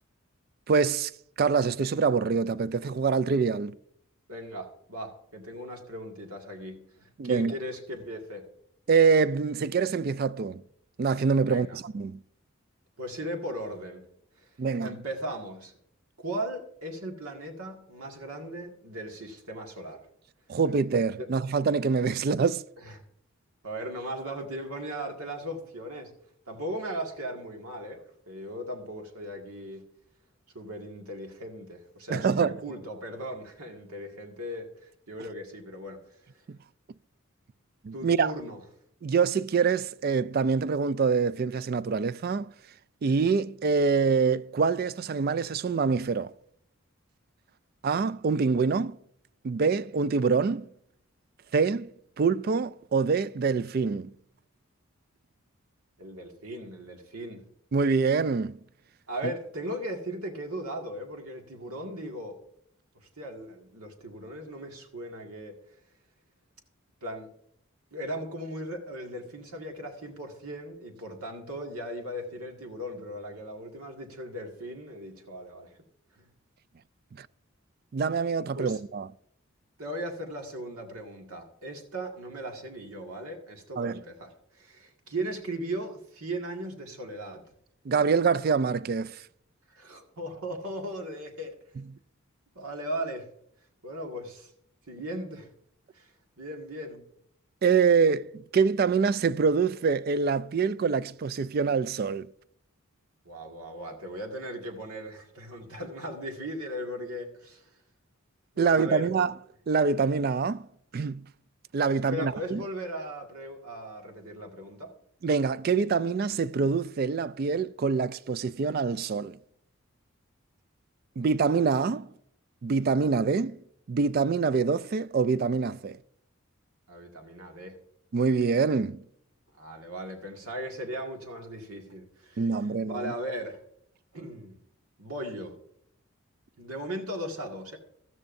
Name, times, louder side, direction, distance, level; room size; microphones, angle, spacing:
voice 1, 0.7-1.1 1.4-3.8 7.2-7.5 8.9-10.6 11.0-12.2 14.6-14.9 20.5-22.6 32.1-32.5 37.8-38.3 39.0-42.5 43.0-46.3 47.8-49.0 49.4-50.7 51.5-51.9 52.2-54.1 57.7-58.6 77.2-77.3 77.9-79.1 83.8-83.9 87.9-89.2 97.6-102.3 108.6-109.3 109.7-110.7 110.9-111.3 111.7-112.6 115.2-119.4 121.2-122.1 122.6-123.6 123.9-126.0 128.1-129.0 132.4-133.1, right 5 dB, 45° right, 0.3 m, -25 dB
voice 2, 4.3-8.5 11.4-11.8 13.0-14.0 14.4-14.5 14.8-15.7 16.2-20.1 21.2-21.3 22.8-23.0 23.6-26.1 26.5-29.8 30.5-36.0 37.9-38.6 56.0-57.5 59.1-62.4 63.2-65.5 67.0-67.3 67.9-75.7 76.2-76.3 78.6-78.8 79.8-87.4 89.7-91.5 92.6-93.3 93.8-94.5 94.9-95.5 95.9-96.1 96.4-97.1 103.3-107.7 108.5-109.3 111.9-114.9 126.9-127.8 129.6-132.5 132.9-133.6 134.1-134.6 135.0-135.6 136.6-137.8, right 1 dB, 85° right, 2.0 m, -37 dB
14.5 x 13.5 x 2.6 m
head